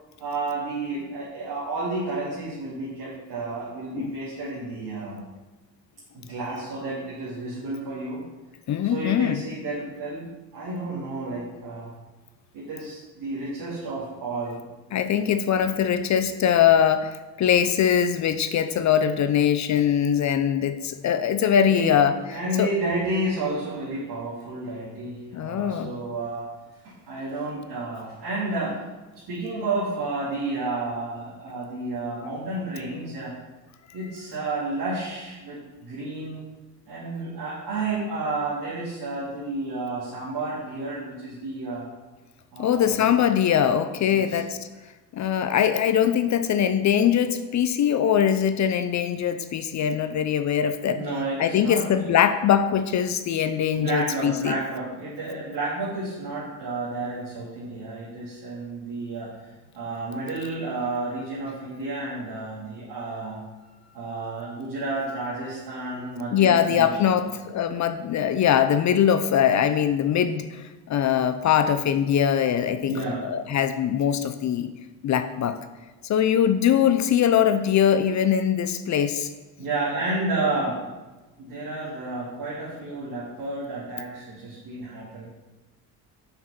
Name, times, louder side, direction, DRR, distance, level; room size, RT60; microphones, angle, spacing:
voice 1, 0.2-5.2 6.1-8.2 8.8-11.9 12.5-14.6 21.6-21.9 22.3-26.5 26.8-28.8 29.1-33.3 33.9-36.4 36.9-41.9 42.5-43.0 44.0-44.4 50.9-52.1 53.7-67.3 72.8-73.2 79.6-80.8 81.4-85.2, right 2 dB, 65° right, -8 dB, 2.6 m, -31 dB
voice 2, 8.7-9.4 14.9-22.7 25.3-25.9 42.6-44.7 45.1-51.0 51.4-54.6 66.3-74.7 75.0-75.6 76.1-79.3, left 9 dB, 45° left, 10 dB, 0.5 m, -22 dB
5.7 x 5.5 x 5.6 m, 1.2 s
supercardioid pair, 85°, 41 cm